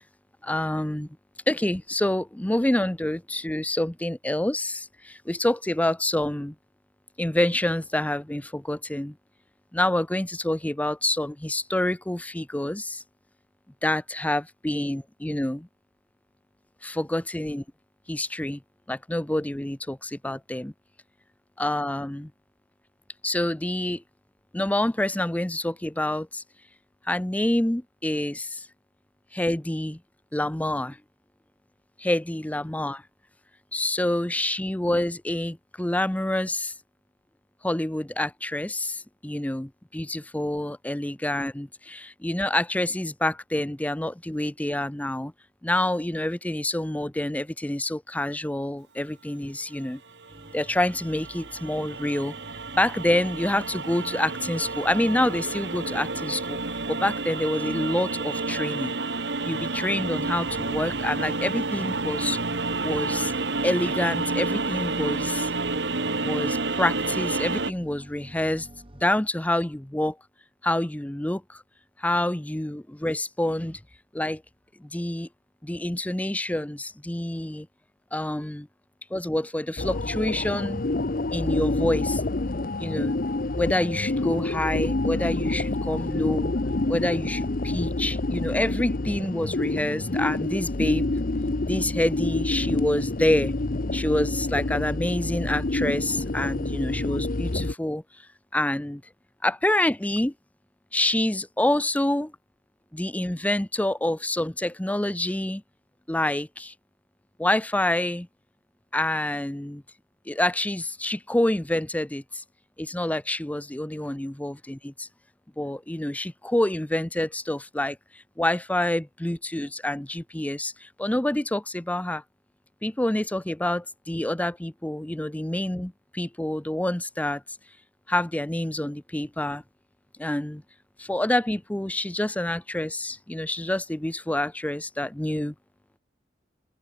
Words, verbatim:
Um, okay, so moving on though to something else, we've talked about some inventions that have been forgotten. Now we're going to talk about some historical figures that have been, you know, forgotten in history. Like nobody really talks about them. Um, so the number one person I'm going to talk about, her name is Hedy Lamar. Hedy Lamar. So she was a glamorous Hollywood actress, you know, beautiful, elegant. You know, actresses back then, they are not the way they are now. Now, you know, everything is so modern, everything is so casual, everything is, you know, they're trying to make it more real. Back then, you had to go to acting school. I mean, now they still go to acting school, but back then there was a lot of training. You'd be trained on how to work, and like everything was was elegant. Everything was was practiced, everything was rehearsed down to how you walk, how you look, how you respond, like the the intonations, the um what's the word for it? The fluctuation in your voice, you know, whether you should go high, whether you should come low, whether you should pitch, you know, everything was rehearsed. And this babe, this Hedy, she was there. She was like an amazing actress, and you know, she was beautiful. And apparently, she's also the inventor of some technology like Wi-Fi, and it, like she's she co-invented it. It's not like she was the only one involved in it, but you know, she co-invented stuff like Wi-Fi, Bluetooth, and G P S. But nobody talks about her. People only talk about the other people, you know, the main people, the ones that have their names on the paper. And for other people, she's just an actress. You know, she's just a beautiful actress that knew.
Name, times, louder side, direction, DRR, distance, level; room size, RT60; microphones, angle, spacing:
voice 1, 0.4-1.1 1.5-6.5 7.2-9.1 9.7-13.0 13.8-15.7 16.8-17.6 18.1-18.6 18.9-20.7 21.6-22.3 23.2-24.0 24.5-26.4 27.1-28.6 29.3-30.0 30.3-31.0 32.0-33.0 33.7-36.7 37.6-45.3 45.6-50.0 50.5-52.4 52.7-58.9 59.4-62.4 62.8-63.3 63.6-65.5 66.2-68.7 69.0-70.2 70.6-71.6 72.0-73.8 74.1-74.4 74.8-75.3 75.6-77.7 78.1-78.7 79.1-80.8 81.3-82.2 82.8-83.2 83.6-86.5 86.9-91.1 91.6-93.5 93.9-98.0 98.5-99.0 99.4-100.3 100.9-102.3 102.9-105.6 106.1-106.7 107.4-108.3 108.9-109.8 110.3-112.4 112.8-115.1 115.6-118.0 118.4-122.2 122.8-127.4 128.1-129.6 130.2-130.6 131.0-135.5, left 1 dB, 10° left, 0.6 m, -27 dB
sound 1, 50.2-67.7, right 3 dB, 75° right, 2.1 m, -30 dB
sound 2, 50.3-69.0, equal, 30° right, 3.0 m, -49 dB
sound 3, 79.8-97.7, left 2 dB, 50° left, 1.0 m, -28 dB
open air
head